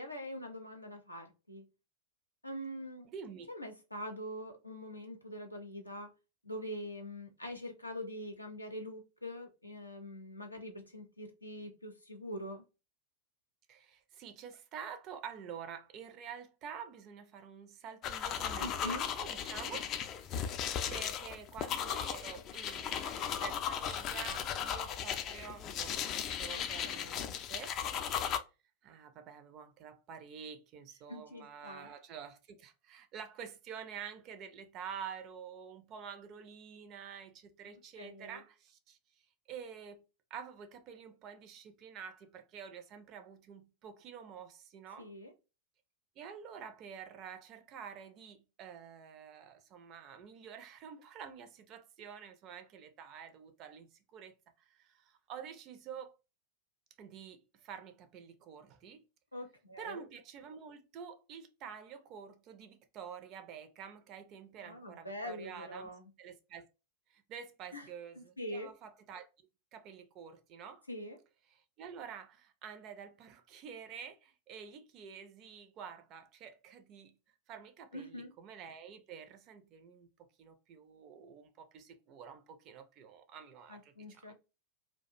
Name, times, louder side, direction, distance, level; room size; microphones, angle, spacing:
voice 1, 0.0-1.6 2.4-3.1 3.5-6.1 6.4-12.6 18.6-19.0 26.5-27.3 31.1-31.9 38.0-38.4 45.0-45.3 59.3-60.0 64.6-66.0 67.7-67.9 68.2-68.7 70.9-71.2 77.9-78.3 83.7-84.3, equal, 85° left, 0.6 m, -44 dB
voice 2, 3.1-3.5 13.7-19.9 20.2-27.8 28.8-39.0 39.5-40.0 40.3-45.1 46.2-56.1 57.0-59.0 59.8-66.7 67.1-69.3 69.7-70.8 71.5-80.1 80.4-84.3, right 7 dB, 35° right, 0.4 m, -48 dB
sound 1, 18.0-28.4, left 8 dB, 35° left, 0.3 m, -36 dB
2.3 x 2.1 x 2.7 m
figure-of-eight pair, 90°, 0 cm